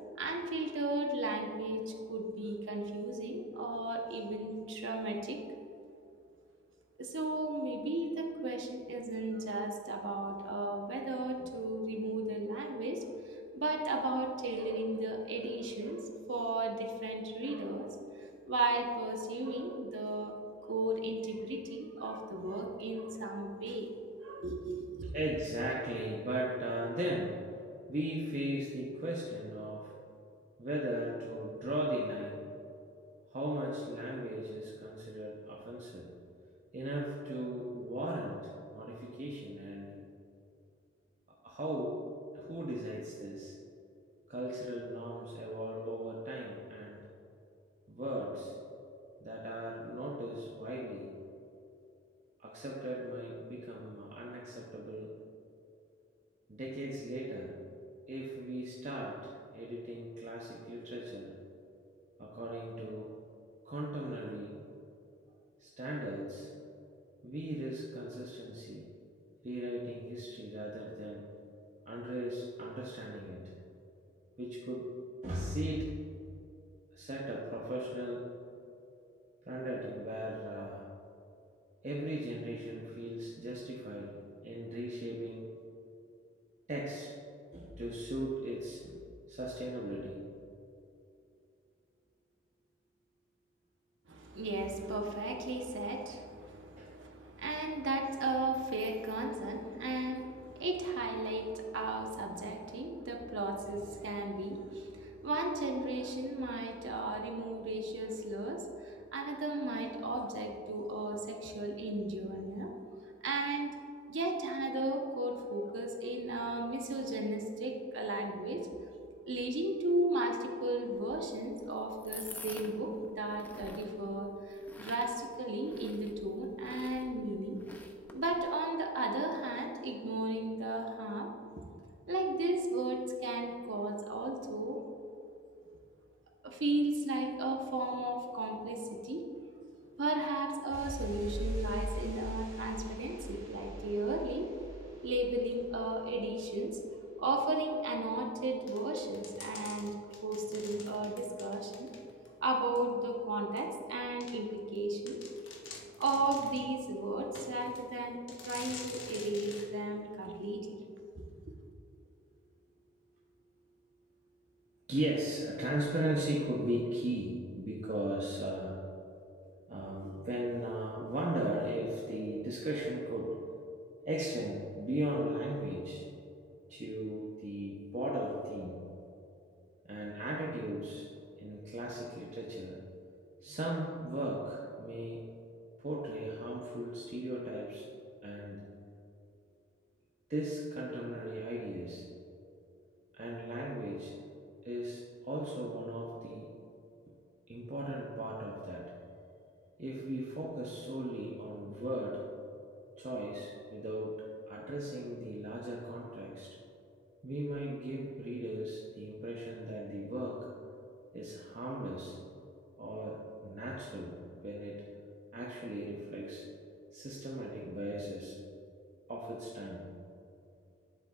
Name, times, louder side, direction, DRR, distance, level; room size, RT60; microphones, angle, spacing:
voice 1, 0.2-5.4 7.0-13.0 13.5-17.9 18.5-23.9 24.2-25.1 94.1-112.7 113.2-113.7 114.1-118.6 119.3-127.6 128.1-131.3 132.1-134.8 136.4-139.2 140.0-144.5 145.0-146.8 147.2-151.9 152.4-155.2 156.0-160.8 161.4-161.5, right 2 dB, 85° right, 3 dB, 0.9 m, -35 dB
voice 2, 25.1-27.5 27.9-29.9 30.6-32.5 33.3-36.1 36.7-40.0 41.4-42.1 42.3-43.6 44.3-47.0 47.9-48.6 49.2-51.1 52.4-55.2 56.5-57.6 58.1-61.3 62.2-63.2 63.6-64.6 65.6-66.5 67.2-68.9 69.4-71.2 71.9-73.5 74.4-74.9 75.2-75.9 76.9-78.3 79.4-80.9 81.8-84.2 84.4-85.5 86.7-87.2 87.5-89.0 89.3-90.2 96.8-97.0 139.7-140.0 144.9-145.1 147.1-147.2 164.9-168.8 169.7-173.4 174.1-176.1 176.7-178.8 179.8-182.8 183.4-185.2 185.8-187.9 188.2-188.6 190.3-192.1 193.1-194.2 194.6-196.5 197.1-197.2 197.5-198.9 199.8-202.2 203.0-206.6 207.2-210.5 211.1-212.2 212.8-214.9 215.3-216.5 216.9-218.4 219.1-219.8, right 1 dB, 40° right, -3 dB, 0.7 m, -38 dB
sound 1, 120.9-128.4, left 2 dB, 10° left, 0.4 m, -50 dB
sound 2, 140.7-147.2 147.5-147.6, equal, 20° right, 1.6 m, -42 dB
sound 3, 148.7-152.3 152.8-152.9 153.6-153.7 154.2-154.4 154.8-154.9 155.1-156.7 157.3-157.9 158.3-159.7, left 4 dB, 85° left, 1.0 m, -48 dB
10.0 x 7.7 x 2.3 m, 2.6 s
head